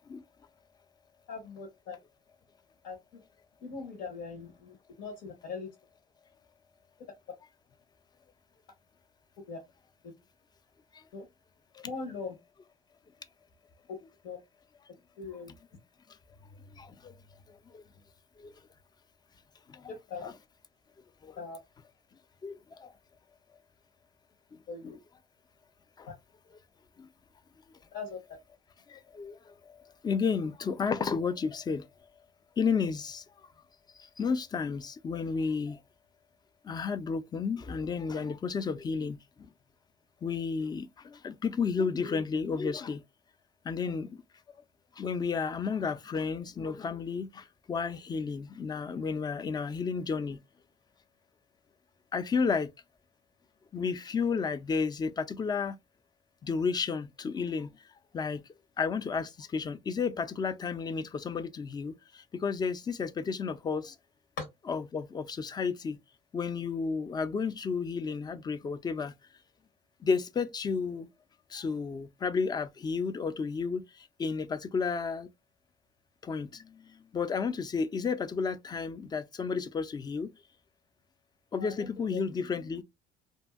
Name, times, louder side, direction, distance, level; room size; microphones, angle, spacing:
voice 1, 1.3-2.0 2.8-3.2 3.6-5.7 9.5-9.6 11.1-11.3 11.8-12.3 14.2-14.4 15.2-15.5 20.1-20.3 21.4-21.6 24.7-25.0 27.9-28.2 81.6-82.2, left 4 dB, 90° left, 1.1 m, -40 dB
voice 2, 16.7-17.2 17.5-17.8 18.4-18.5 19.7-19.9 21.2-21.4 22.4-22.9 24.5-24.6 24.8-24.9 26.0-26.1 27.0-27.1 28.9-29.5 30.0-31.8 32.6-33.2 34.0-35.8 36.6-39.5 40.2-43.0 43.6-44.2 45.0-50.4 52.1-52.7 53.7-55.8 56.4-57.7 58.1-58.4 58.8-64.0 64.7-66.0 66.3-69.1 70.0-71.1 71.5-75.3 76.2-80.3 81.5-82.8, left 5 dB, 25° left, 0.4 m, -32 dB
2.6 x 2.6 x 2.3 m
cardioid pair, 110°, 17 cm